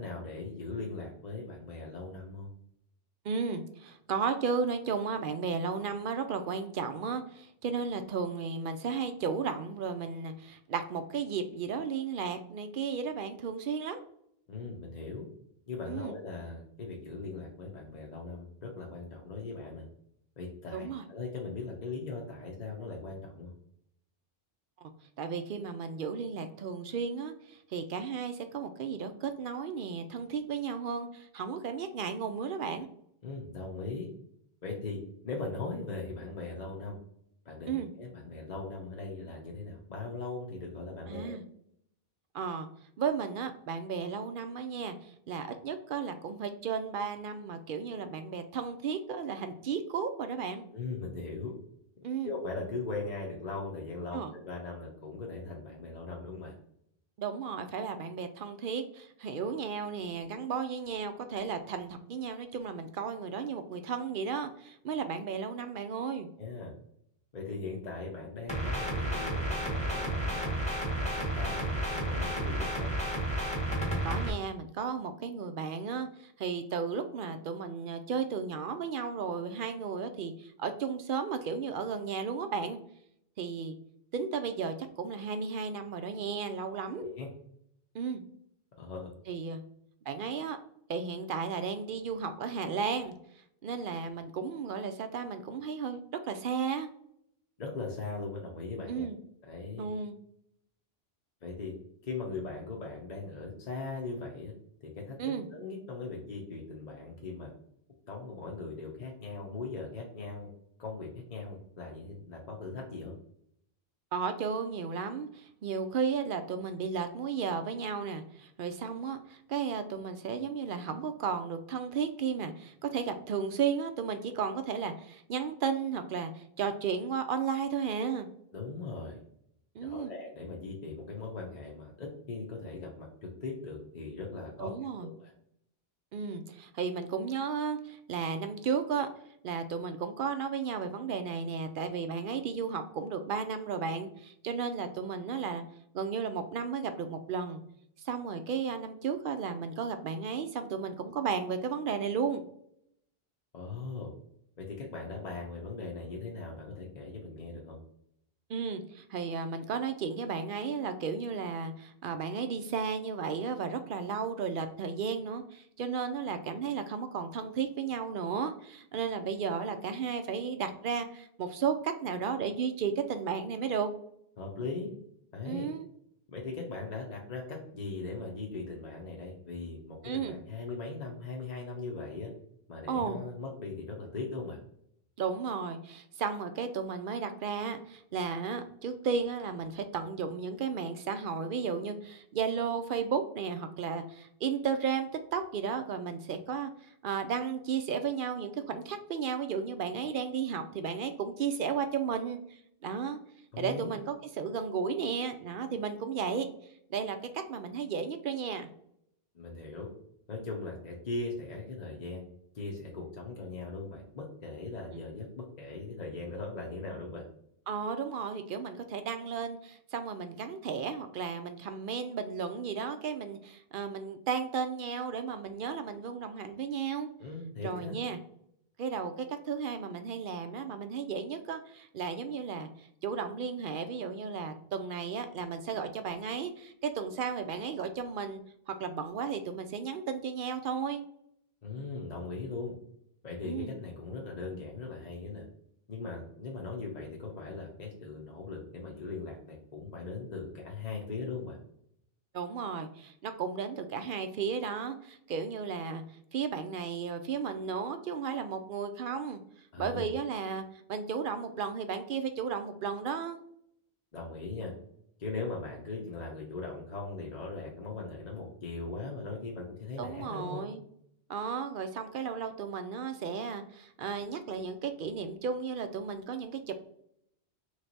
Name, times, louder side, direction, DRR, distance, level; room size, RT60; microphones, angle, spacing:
voice 1, 0.0-2.5 14.5-15.3 15.7-19.9 20.4-23.5 33.2-34.1 34.6-35.0 35.2-37.0 37.4-41.4 50.7-51.5 52.2-56.5 66.4-66.7 67.3-72.9 86.9-87.3 88.8-89.1 97.6-99.1 99.4-99.9 101.4-101.7 102.0-104.5 104.8-105.2 105.5-107.5 108.1-110.5 110.8-113.1 128.5-129.2 129.8-134.7 135.0-135.3 153.5-154.1 154.6-157.8 174.4-174.9 175.3-175.7 176.3-182.3 182.7-184.6 203.5-204.0 209.3-209.9 210.3-212.3 212.5-217.2 227.2-228.0 241.6-242.7 243.2-245.5 245.9-251.6 259.7-260.1 264.1-264.7 265.2-270.6, left 3 dB, 45° left, -1 dB, 0.8 m, -39 dB
voice 2, 3.2-14.0 15.9-16.2 20.7-21.0 24.8-24.9 25.2-32.9 37.7-37.9 41.1-41.4 42.3-42.7 43.0-50.7 52.0-52.3 54.1-54.3 57.2-66.3 74.0-82.8 83.4-83.8 84.1-87.0 87.9-88.2 89.3-89.6 90.1-90.6 90.9-93.1 93.6-96.0 96.3-96.9 98.9-99.2 99.8-100.2 105.2-105.5 114.1-128.3 129.7-130.1 134.6-135.1 136.1-139.1 139.4-145.6 145.9-147.6 148.0-152.4 158.5-173.9 175.4-175.9 180.0-180.3 182.9-183.2 185.2-196.7 197.0-202.4 202.8-203.2 203.6-206.5 206.9-208.7 214.9-215.0 217.7-227.1 227.6-228.2 228.8-238.4 238.7-241.1 243.4-243.7 252.3-256.0 256.3-259.4 259.8-260.6 260.9-263.4 270.0-270.8 271.3-276.8, right 6 dB, 60° right, 8 dB, 0.6 m, -34 dB
sound 1, 68.5-74.3, right 1 dB, 5° left, 1.0 m, -32 dB
3.3 x 3.2 x 4.0 m, 0.69 s
omnidirectional pair, 1.1 m